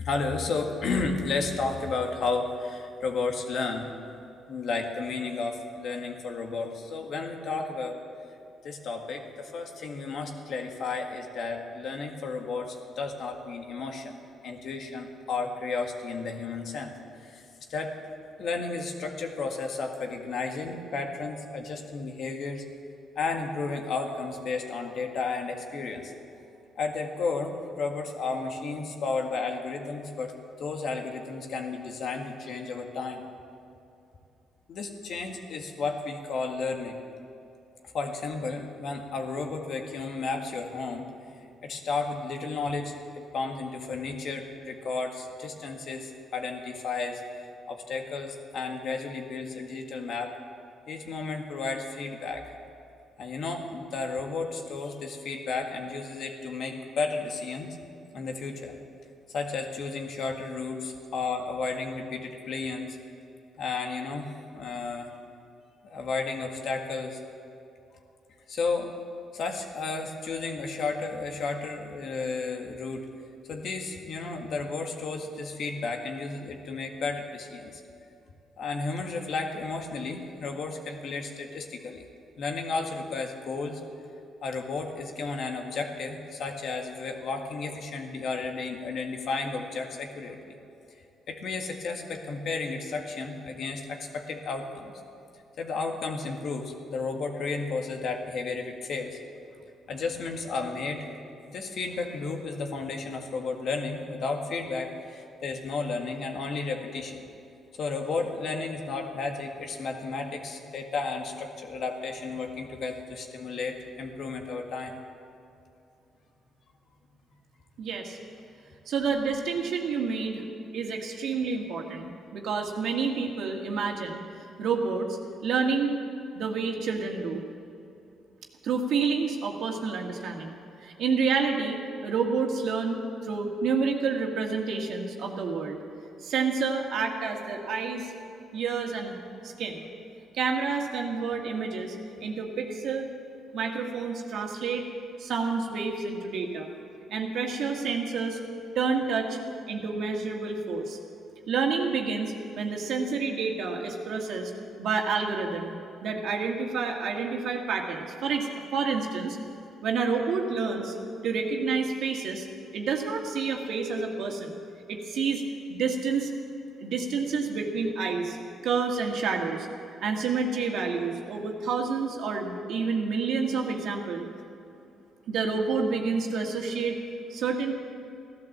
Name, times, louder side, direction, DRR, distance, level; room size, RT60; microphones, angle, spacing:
voice 1, 0.0-4.0 4.5-8.0 8.6-14.2 14.4-17.4 17.7-17.9 18.4-22.6 23.2-26.1 26.8-33.2 34.7-37.0 37.9-47.2 47.7-50.3 50.9-52.5 53.2-57.8 58.1-58.8 59.3-63.0 63.6-65.1 65.8-67.2 68.5-69.0 69.3-73.1 73.5-77.8 78.6-82.0 82.4-83.8 84.4-90.6 91.3-94.9 95.6-99.2 99.9-101.0 101.5-107.2 107.7-115.0, left 4 dB, 65° left, 3 dB, 1.8 m, -33 dB
voice 2, 117.8-118.2 118.9-120.4 120.7-124.2 124.6-126.0 126.4-127.4 128.6-130.6 130.8-135.8 136.2-138.1 138.5-139.2 139.4-139.8 140.3-142.0 142.2-143.1 143.5-144.9 145.2-146.7 147.1-148.4 148.8-149.4 149.7-151.0 151.5-154.5 154.8-155.7 156.0-159.4 159.8-160.9 161.2-162.5 162.7-164.5 164.9-165.4 165.7-166.3 166.8-168.4 168.6-169.7 170.0-174.2 175.3-177.0 177.3-177.7, right 5 dB, 75° right, 2 dB, 2.0 m, -29 dB
15.5 x 12.5 x 7.4 m, 2.7 s
cardioid pair, 90°, 0 cm